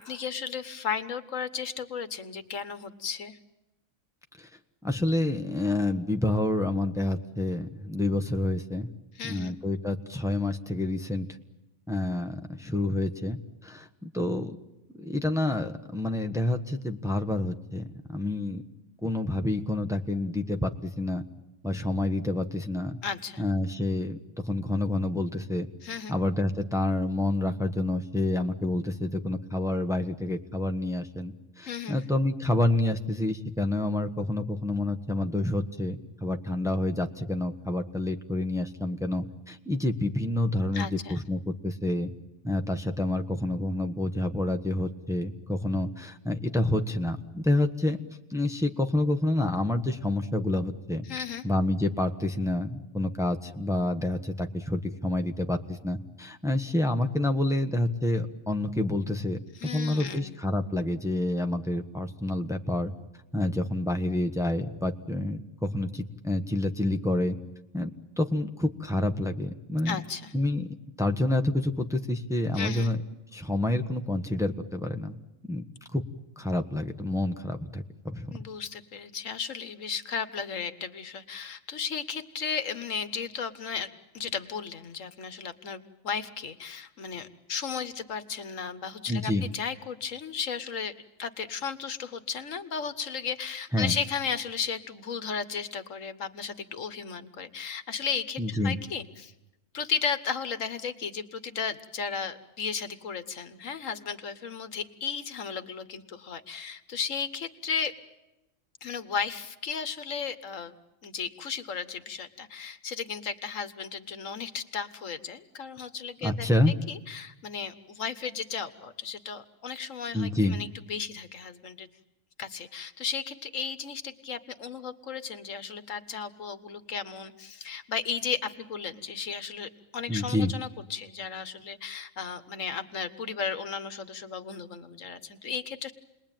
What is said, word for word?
আপনি কি আসলে ফাইন্ড আউট করার চেষ্টা করেছেন যে কেন হচ্ছে? আসলে অ্যা বিবাহর আমার দেখা যাচ্ছে দুই বছর হয়েছে। হুম, অ্যা হুম। তো এটা ছয় মাস থেকে রিসেন্ট অ্যা শুরু হয়েছে। তো এটা না মানে দেখা যাচ্ছে যে বারবার হচ্ছে। আমি কোনোভাবেই কোনো তাকে দিতে পারতেছি না বা সময় দিতে পারতেছি না। আচ্ছা। অ্যা সে তখন ঘন, ঘন বলতেছে। হুম, হুম। আবার দেখা যাচ্ছে তার মন রাখার জন্য সে আমাকে বলতেছে যে, "কোনো খাবার বাইরে থেকে খাবার নিয়ে আসেন।" হুম, হুম। আ তো আমি খাবার নিয়ে আসতেছি। সেখানেও আমার কখনো, কখনো মনে হচ্ছে আমার দোষ হচ্ছে। খাবার ঠান্ডা হয়ে যাচ্ছে কেন? খাবারটা লেট করে নিয়ে আসলাম কেন? এই যে বিভিন্ন ধরনের যে আচ্ছা। প্রশ্ন করতেছে, আ তার সাথে আমার কখনো, কখনো বোঝাপড়া যে হচ্ছে, কখনো আ এটা হচ্ছে না। দেখা যাচ্ছে উম সে কখনো, কখনো না আমার যে সমস্যাগুলা হচ্ছে হুম, হুম। বা আমি যে পারতেছি না কোনো কাজ বা দেখা যাচ্ছে তাকে সঠিক সময় দিতে পারতেছি না। আ সে আমাকে না বলে দেখা যাচ্ছে অন্যকে বলতেছে। তখন আরো হুম। বেশ খারাপ লাগে যে আমাদের পার্সোনাল ব্যাপার আ যখন বাহিরে যায় বা এ কখনো চিৎ অ্যা চিল্লাচিল্লি করে, অ্যা তখন খুব খারাপ লাগে। মানে আচ্ছা। আমি তার জন্য এত কিছু করতেছি, সে হুম, আমার হুম। জন্য সময়ের কোনো কনসিডার করতে পারে না। উম খুব খারাপ লাগে। তো মন খারাপ থাকে সবসময়। বুঝতে পেরেছি। আসলেই বেশ খারাপ লাগার একটা বিষয়। তো সেই ক্ষেত্রে এ মানে যেহেতু আপনার যেটা বললেন যে আপনি আসলে আপনার ওয়াইফকে মানে সময় দিতে পারছেন না বা হচ্ছে হলো গিয়ে জি, আপনি যাই করছেন সে আসলে তাতে সন্তুষ্ট হচ্ছেন না বা হচ্ছে হলো গিয়ে মানে হ্যাঁ, সেখানে আসলে সে একটু ভুল ধরার চেষ্টা করে বা আপনার সাথে একটু অভিমান করে। আসলে এই ক্ষেত্রে জি, হয় কি প্রতিটা তাহলে দেখা যায় কি যে প্রতিটা যারা বিয়ে-শাদী করেছেন, হ্যাঁ? হাসব্যান্ড ওয়াইফ এর মধ্যে এই ঝামেলাগুলো কিন্তু হয়। তো সেই ক্ষেত্রে মানে ওয়াইফকে আসলে আ যে খুশি করার যে বিষয়টা, সেটা কিন্তু একটা হাসব্যান্ডের জন্য অনেকটা টাফ হয়ে যায়। কারণ হচ্ছে হলো গিয়ে আচ্ছা, দেখা যায় কি, মানে ওয়াইফের যে চাওয়া পাওয়াটা, সেটা অনেক সময় হয় কি জি। মানে একটু বেশি থাকে হাসব্যান্ডের কাছে। তো সেই ক্ষেত্রে এই জিনিসটা কি আপনি অনুভব করেছেন যে আসলে তার চাওয়া পাওয়াগুলো কেমন? বা এই যে আপনি বললেন যে সে আসলে অনেক জি, সমালোচনা করছে যারা আসলে আ মানে আপনার পরিবারের অন্যান্য সদস্য বা বন্ধু-বান্ধব যারা আছেন। তো এই ক্ষেত্রে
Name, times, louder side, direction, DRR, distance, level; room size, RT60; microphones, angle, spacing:
voice 1, 0.0-3.4 9.1-9.5 23.0-23.4 25.8-26.1 31.6-32.0 40.7-41.2 51.1-51.4 59.6-60.3 69.8-70.3 72.5-72.9 78.3-83.9 84.1-90.9 91.2-99.3 99.7-107.9 108.8-110.7 111.0-116.5 116.9-121.9 122.4-135.9, left 6 dB, 80° left, 11 dB, 1.6 m, -35 dB
voice 2, 4.8-8.9 9.2-11.3 11.9-14.6 15.0-18.6 19.0-21.2 21.6-23.0 23.4-25.7 26.1-42.1 42.4-48.0 48.3-51.1 51.4-62.9 63.3-67.4 67.7-70.0 70.3-70.7 71.0-73.0 73.3-75.2 75.5-75.6 75.9-76.0 76.4-78.3 89.1-89.5 93.7-94.0 98.4-98.8 116.2-116.7 120.1-120.6 130.1-130.5, left 1 dB, 5° right, 5 dB, 1.2 m, -28 dB
29.5 x 21.0 x 9.1 m, 1.0 s
omnidirectional pair, 1.3 m